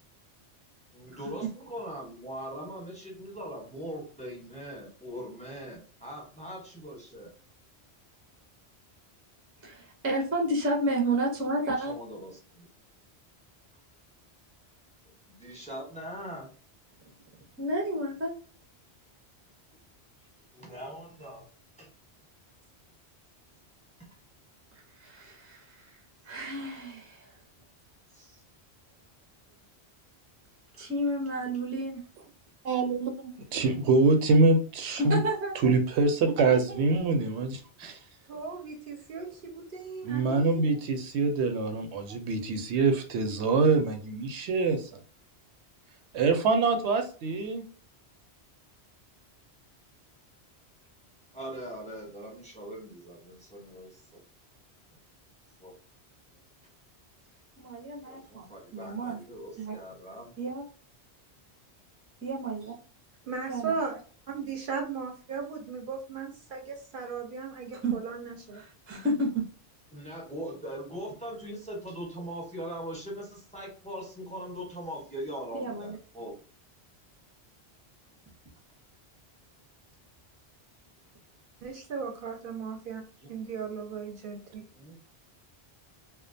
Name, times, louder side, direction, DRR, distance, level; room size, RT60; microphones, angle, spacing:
voice 1, 0.9-7.3 11.8-12.7 15.3-16.5 20.5-21.4 21.8-21.9 28.1-28.4 51.3-54.2 55.6-55.7 58.1-60.3 69.9-76.3 83.2-83.3 84.7-84.9, equal, 5° left, -2 dB, 0.8 m, -41 dB
voice 2, 9.6-11.9 17.6-18.3 25.0-25.8 26.2-27.3 30.8-32.0 35.0-35.5 57.6-58.5 58.7-59.2 59.6-59.7 60.4-60.6 62.2-62.7 63.5-63.7 67.8-68.0 68.9-69.4 75.5-75.9, right 1 dB, 20° right, 0 dB, 0.4 m, -31 dB
voice 3, 32.6-35.2 35.6-38.0 40.0-44.8 46.1-47.6, right 3 dB, 90° right, 6 dB, 0.9 m, -25 dB
voice 4, 38.3-40.6 63.3-64.0 64.3-68.6 81.6-83.0 83.3-84.7, right 5 dB, 60° right, 2 dB, 0.7 m, -37 dB
2.4 x 2.1 x 2.5 m, 0.39 s
omnidirectional pair, 1.1 m